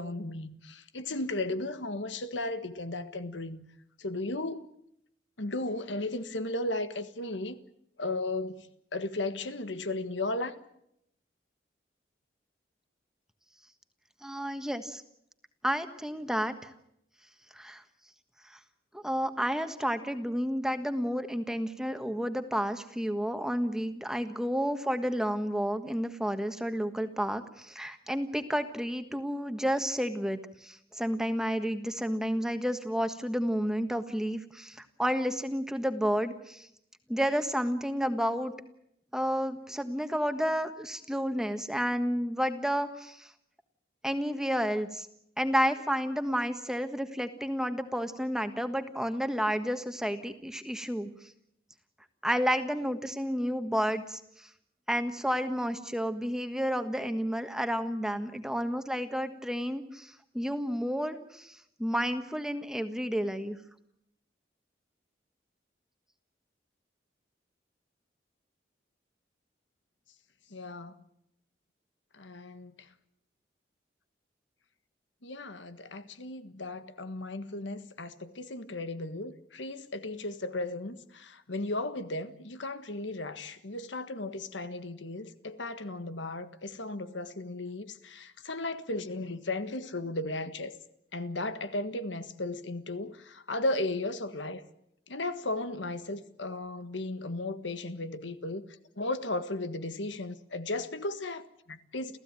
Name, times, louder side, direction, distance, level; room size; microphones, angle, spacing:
voice 1, 0.0-3.7 4.0-4.7 5.4-7.6 8.0-8.7 8.9-10.6 70.5-71.0 72.1-72.9 75.2-90.7 91.1-94.6 95.1-98.6 99.0-102.2, left 2 dB, 90° left, 1.6 m, -35 dB
voice 2, 14.2-15.0 15.6-16.7 17.5-17.8 18.4-18.6 18.9-36.7 37.1-38.5 39.1-43.3 44.0-45.1 45.4-51.1 52.2-54.5 54.9-63.6, equal, 5° right, 1.4 m, -31 dB
30.0 x 15.0 x 9.0 m
head